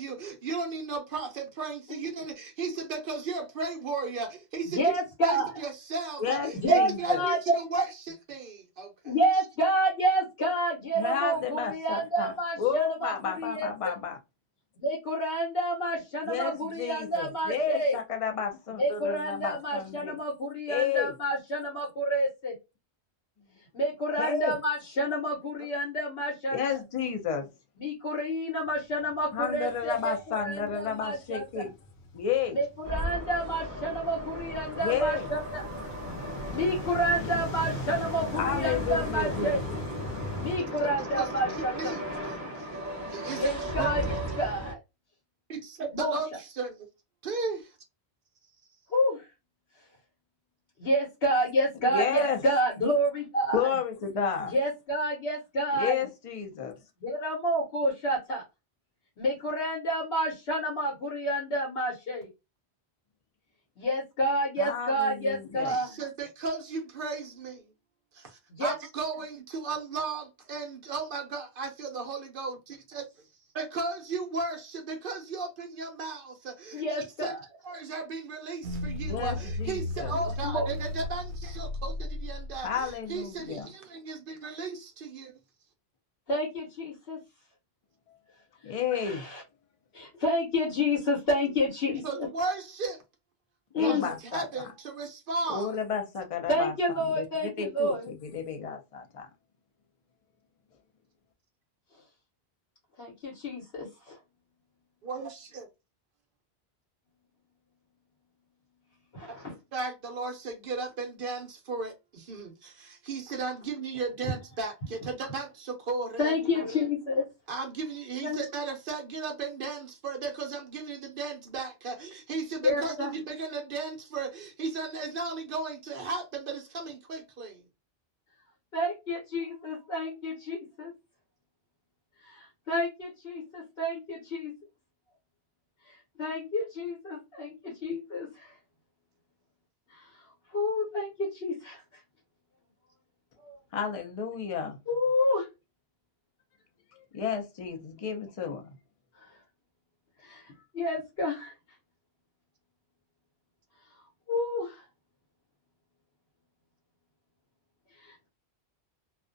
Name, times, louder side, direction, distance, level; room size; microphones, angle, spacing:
voice 1, 0.0-9.1 40.6-42.7 43.1-44.0 45.5-46.9 47.2-47.8 65.6-67.7 68.1-73.1 73.5-76.8 77.2-77.3 77.6-85.3 91.9-93.0 93.8-95.8 105.0-105.7 109.3-109.4 109.7-116.4 117.5-127.7, right 4 dB, 60° right, 0.7 m, -35 dB
voice 2, 4.7-5.5 6.6-7.6 9.0-13.9 14.8-18.0 18.7-22.5 23.7-26.6 27.8-31.7 32.5-35.6 36.5-39.6 40.4-41.9 43.4-44.0 44.4-44.8 45.9-46.2 48.9-49.2 50.8-53.7 54.5-56.0 57.0-58.4 59.2-62.3 63.8-66.0 68.6-68.7 76.7-77.4 80.4-80.7 86.3-87.2 88.9-89.4 89.9-92.3 93.7-94.1 96.5-98.1 103.0-104.2 109.1-109.5 116.2-117.3 118.2-118.4 122.6-123.1 128.7-130.9 132.3-134.5 135.8-138.5 139.9-140.1 140.5-141.8 143.4-143.6 144.9-145.5 150.2-150.4 150.7-151.5 154.3-154.8 158.0-158.3, equal, 70° left, 1.1 m, -29 dB
voice 3, 6.2-7.2 11.0-14.2 16.2-20.2 20.7-21.1 24.2-24.6 26.5-27.4 29.3-31.7 32.1-32.6 34.8-35.3 38.3-39.8 51.9-52.4 53.5-54.5 55.7-56.7 64.6-65.7 79.0-80.1 82.6-83.7 88.6-89.2 93.7-94.4 95.5-96.7 97.0-99.3 143.7-144.8 147.1-148.7, left 6 dB, 45° left, 0.5 m, -31 dB
sound 1, 29.0-29.1 29.5-40.6, left 2 dB, 90° left, 0.9 m, -40 dB
sound 2, 32.8-44.7, equal, 20° right, 0.8 m, -36 dB
sound 3, 78.6-82.9, left 2 dB, 90° right, 0.9 m, -34 dB
2.4 x 2.2 x 2.5 m
omnidirectional pair, 1.1 m